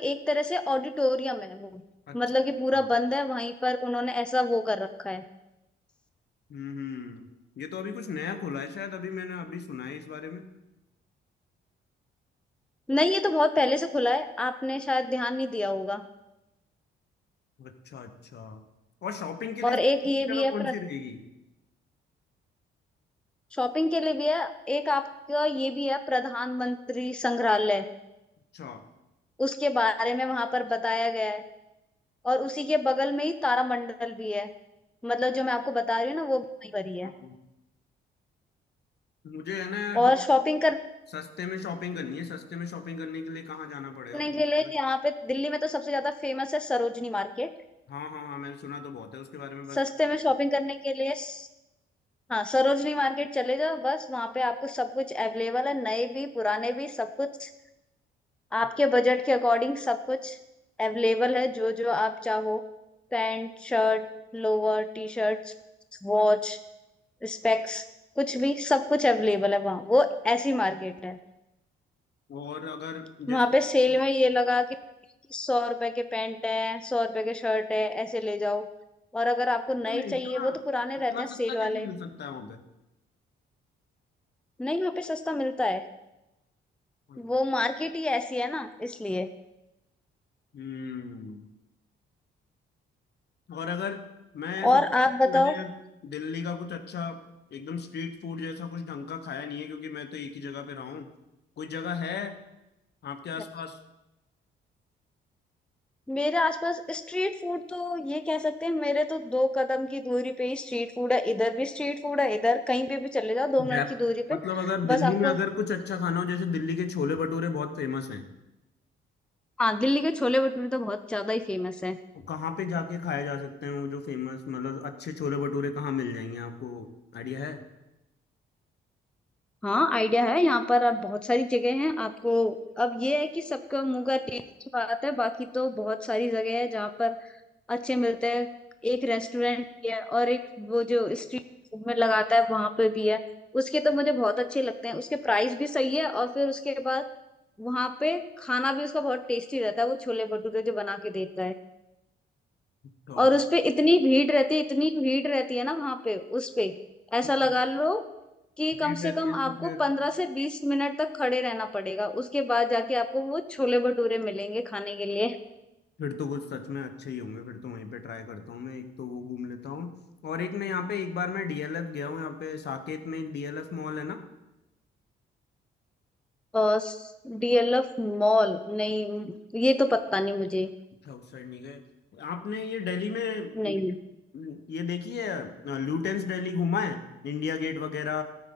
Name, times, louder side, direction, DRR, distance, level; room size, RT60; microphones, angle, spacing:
voice 1, 0.0-1.8 2.1-5.2 12.9-16.0 19.6-20.7 23.6-25.0 25.3-27.9 29.4-31.4 32.2-34.5 35.0-37.1 39.9-40.8 44.1-47.5 49.7-51.5 52.3-57.5 58.5-60.4 60.8-62.6 63.1-64.1 64.3-65.5 66.0-66.6 67.2-67.8 68.2-71.2 73.3-74.8 75.3-78.7 79.1-81.9 84.6-85.8 87.2-89.3 94.6-95.6 106.1-115.4 119.6-122.0 129.6-134.4 134.7-137.1 137.7-138.5 138.8-141.4 141.7-143.2 143.5-147.1 147.6-151.5 153.2-156.8 157.1-158.0 158.6-165.4 176.5-180.7 183.5-184.0, left 2 dB, 5° left, 10 dB, 0.5 m, -26 dB
voice 2, 6.5-7.2 7.6-10.4 17.6-18.6 19.0-19.8 20.3-21.2 28.5-28.8 37.2-37.3 39.2-40.0 41.1-44.2 47.9-49.8 72.3-73.4 79.9-80.6 81.1-82.6 87.1-87.2 90.5-91.5 93.5-94.0 94.3-94.8 95.2-95.7 96.0-97.2 97.5-101.1 101.6-102.4 103.0-103.7 113.6-113.9 114.3-118.2 122.3-126.9 127.1-127.6 153.1-153.2 158.8-159.8 166.0-169.9 170.2-174.2 181.1-181.8 182.2-183.7 184.3-188.2, left 6 dB, 55° left, 9 dB, 1.1 m, -33 dB
13.5 x 8.9 x 3.9 m, 0.93 s
cardioid pair, 90°, 20 cm